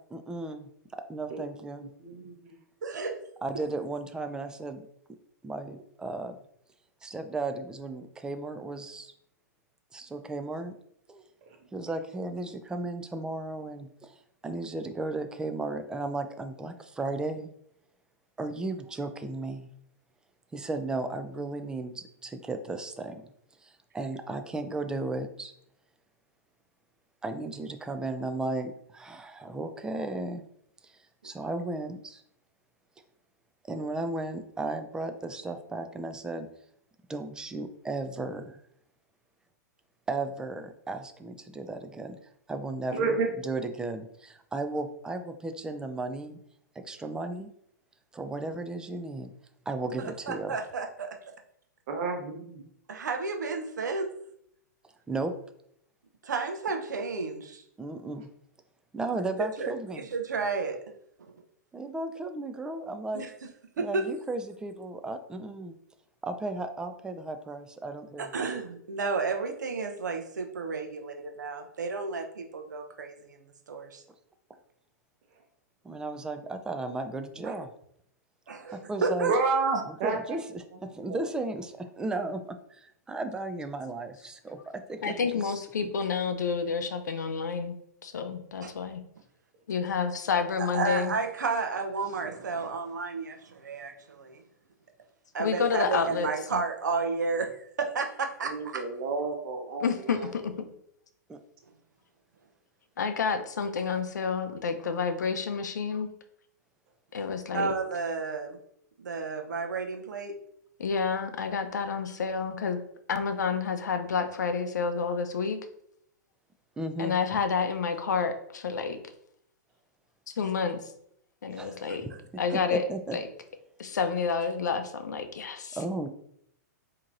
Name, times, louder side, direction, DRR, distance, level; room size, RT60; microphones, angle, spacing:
voice 1, 0.1-1.9 3.4-4.9 5.4-6.4 7.0-9.1 9.9-10.7 11.1-11.2 11.7-17.5 18.4-19.7 20.5-23.2 23.6-25.5 27.2-30.4 30.8-32.2 33.7-36.5 37.1-38.6 40.1-42.2 42.5-43.1 43.4-46.4 46.8-47.5 48.1-49.3 49.7-50.5 55.1-55.3 57.8-58.3 58.9-60.0 61.7-63.3 63.8-65.7 66.2-68.3 75.8-77.7 78.7-79.3 80.0-80.6 81.0-81.7 82.0-85.6 101.3-101.4 116.8-117.1 121.6-122.2 122.5-123.2 125.7-126.1, right 2 dB, 10° right, 8 dB, 0.3 m, -35 dB
voice 2, 1.8-2.5 11.5-11.6 42.9-43.3 51.9-52.6 79.3-80.4 81.1-81.2 98.4-100.3, right 4 dB, 45° right, 2 dB, 1.0 m, -30 dB
voice 3, 2.8-3.1 50.3-51.1 52.9-54.2 56.2-57.6 59.6-60.8 63.1-63.3 63.8-64.0 68.2-73.4 73.7-74.0 77.4-77.5 78.5-79.4 88.6-88.7 90.6-94.4 95.3-98.8 101.6-101.7 107.5-108.6 109.0-110.4 121.9-122.0 123.9-124.0, right 4 dB, 85° right, 4 dB, 0.6 m, -32 dB
voice 4, 85.0-87.8 88.0-89.0 89.7-91.1 95.4-96.6 99.8-100.5 103.0-106.1 107.1-107.7 110.8-112.8 113.1-115.6 117.0-119.0 120.4-120.8 121.4-122.1 122.4-123.2 123.8-125.8, left 5 dB, 85° left, 8 dB, 0.5 m, -29 dB
4.4 x 2.8 x 2.5 m, 0.71 s
hypercardioid pair, 120°, 9 cm